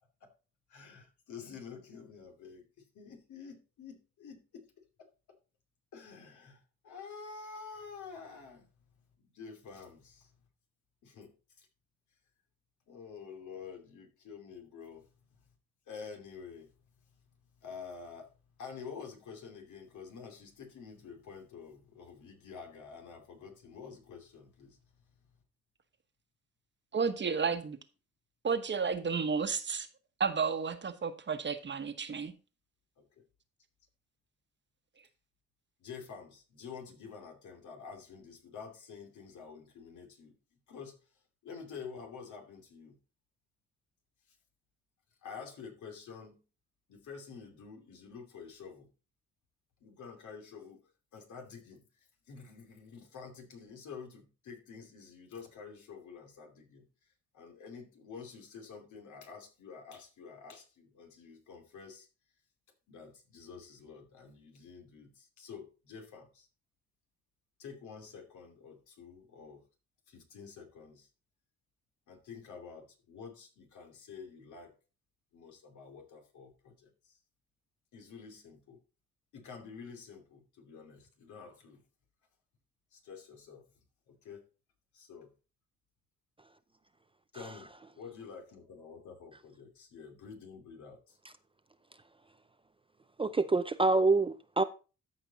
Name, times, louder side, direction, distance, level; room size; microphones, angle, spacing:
voice 1, 0.7-4.6 5.9-8.7 9.2-10.3 11.0-11.7 12.9-15.1 15.9-16.7 17.6-18.3 18.6-24.8 33.0-33.2 35.8-40.4 40.7-43.0 44.3-44.4 45.2-46.4 46.9-48.9 49.8-50.8 51.1-62.1 62.9-66.5 67.6-69.6 70.1-71.1 72.1-74.7 75.3-77.2 77.9-78.8 79.3-81.8 82.9-84.4 84.9-85.3 87.3-91.2, left 5 dB, 75° left, 2.8 m, -49 dB
voice 2, 26.9-27.8 28.4-29.9 30.2-32.3, right 5 dB, 35° right, 1.2 m, -32 dB
voice 3, 93.2-94.6, right 3 dB, 20° right, 0.5 m, -26 dB
13.0 x 5.2 x 4.0 m
cardioid pair, 90°, 30 cm